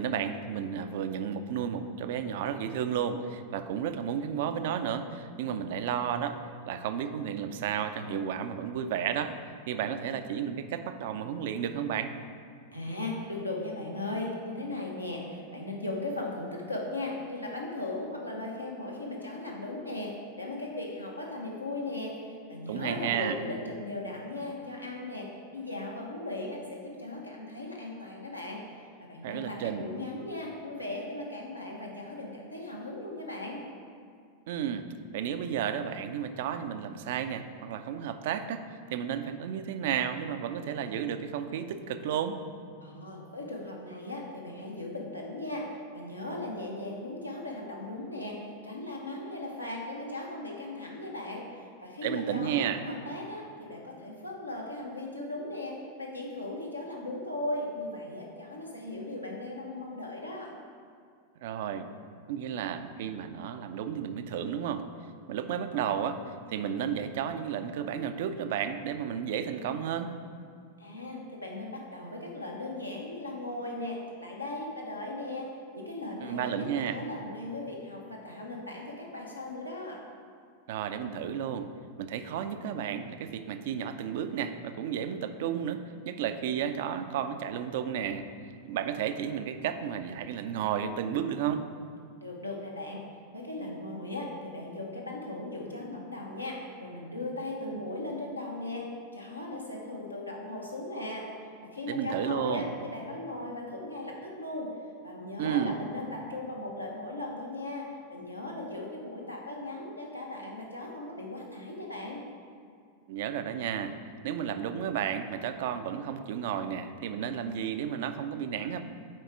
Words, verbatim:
Đó bạn, mình, à, vừa nhận một nuôi một cháu bé nhỏ rất dễ thương luôn và cũng rất là muốn gắn bó với nó nữa. Nhưng mà mình lại lo đó là không biết huấn luyện làm sao cho hiệu quả mà vẫn vui vẻ đó. Thì bạn có thể là chỉ mình cái cách bắt đầu mà huấn luyện được không bạn? À, được được nha bạn ơi. Như thế này nè, bạn nên dùng cái phần thưởng tích cực nha, như là bánh thưởng hoặc là lời khen mỗi khi mà chó làm đúng nè, để mà cái việc học á thành niềm vui nè. Và Cũng hay nhớ là giữ ha. cái lịch trình đều đặn nha, cho ăn nè, đi dạo và huấn luyện á, sẽ giúp chó cảm thấy là an toàn đó bạn. Và bạn Phải có nên lịch tạo cái buổi trình. ngắn nha, vui vẻ để mà cả bạn và chó đều cảm thấy hào hứng luôn nha bạn. Ừm, vậy nếu bây giờ đó bạn, nếu mà chó nhà mình làm sai nè, hoặc là không có hợp tác đó, thì mình nên phản ứng như thế nào để mà vẫn có thể là giữ được cái không khí tích cực luôn? Ờ, với trường hợp này á, thì bạn hãy giữ bình tĩnh nha và nhớ là nhẹ nhàng hướng chó về hành động đúng nè, tránh la mắng hay là phạt để mà chó không bị căng thẳng nha bạn. Và khi Để mà bình tĩnh chó không có hợp nha. tác á, thì bạn có thể phớt lờ cái hành vi chưa đúng nè và chỉ thưởng khi chó làm đúng thôi. Như vậy á, chó nó sẽ hiểu điều bạn đang mong mong đợi đó. Rồi, có nghĩa là khi mà nó làm đúng thì mình mới thưởng, đúng không? Mà lúc mới bắt đầu á, thì mình nên dạy chó những lệnh cơ bản nào trước đó bạn, để mà mình dễ thành công hơn? À, thì bạn nên bắt đầu với các lệnh đơn giản như là ngồi nè, lại đây và đợi nè. Những cái lệnh Ừm, này ba á, lệnh dễ nha. làm quen với việc học và tạo nền tảng cho các bài sau nữa đó. Rồi để mình thử luôn. Mình thấy khó nhất các bạn là cái việc mà chia nhỏ từng bước nè, và cũng dễ mất tập trung nữa, nhất là khi á chó con nó chạy lung tung nè. Bạn có thể chỉ mình cái cách mà dạy cái lệnh ngồi từng bước được không? Được được nè bạn, với cái lệnh ngồi á thì bạn dùng cái bánh thưởng dụ chó ngẩng đầu nha, rồi mình đưa tay từng mũi lên trên đầu nè, chó nó sẽ thường tự động ngồi xuống mà. Và khi Để mà mình chó thử ngồi á thì luôn. bạn nói ngồi và thưởng ngay lập tức luôn. Và nhớ là mình Ừm, nên tập trung vào một lệnh mỗi lần thôi nha. Và nhớ là giữ cái buổi tập á ngắn để cả bạn và chó không có bị quá tải nha bạn. mình nhớ rồi đó nha. Nếu mình làm đúng á bạn, mà chó con vẫn không chịu ngồi nè, thì mình nên làm gì để mà nó không có bị nản hông?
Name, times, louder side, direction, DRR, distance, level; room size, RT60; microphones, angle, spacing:
voice 1, 0.0-6.4 6.7-9.3 9.7-12.1 22.7-23.4 29.2-29.9 34.5-34.9 35.1-42.4 52.0-52.8 61.4-61.9 62.3-64.8 65.3-66.2 66.5-70.1 76.2-77.0 80.7-81.7 82.0-88.3 88.6-91.6 101.9-102.7 105.4-105.8 113.1-114.0 114.2-118.8, right 8 dB, 55° right, 9 dB, 0.4 m, -32 dB
voice 2, 12.7-28.6 29.0-33.6 42.8-45.6 45.9-48.4 48.6-60.5 70.8-75.5 75.7-80.0 92.2-93.0 93.3-98.8 99.1-101.2 101.6-104.7 105.0-112.2, left 2 dB, 85° left, -2 dB, 1.1 m, -37 dB
7.5 x 4.8 x 4.5 m, 2.2 s
figure-of-eight pair, 90°, 0 cm